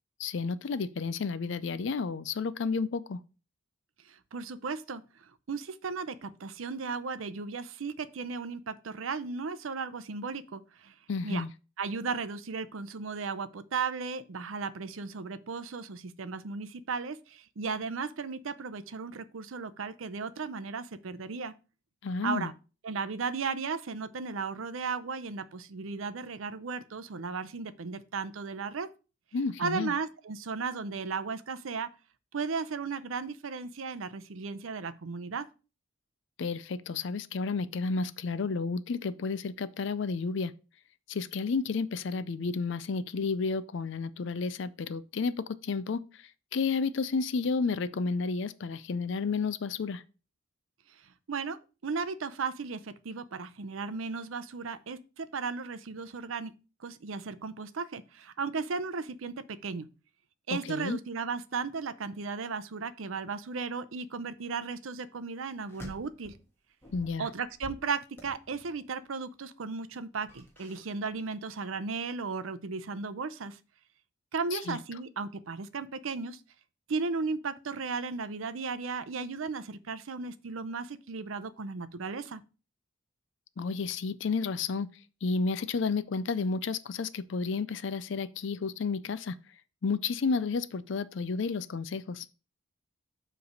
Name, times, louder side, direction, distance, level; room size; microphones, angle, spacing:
voice 1, 0.2-3.2 11.1-11.5 22.0-22.5 29.3-29.9 36.4-40.5 41.1-50.0 60.5-61.0 66.9-67.3 74.5-74.8 83.6-84.9 85.2-89.4 89.8-92.3, left 4 dB, 60° left, 0.4 m, -31 dB
voice 2, 4.0-10.9 11.2-11.5 11.8-21.5 22.2-22.5 22.8-28.9 29.6-31.9 32.3-35.5 50.9-56.5 56.8-59.9 60.5-66.3 67.2-73.6 74.3-76.4 76.9-82.4, right 4 dB, 75° right, 0.6 m, -35 dB
sound 1, 65.6-66.5 66.8-68.9 70.2-71.1 71.4-71.6, equal, 10° left, 1.5 m, -49 dB
7.2 x 3.3 x 6.2 m
head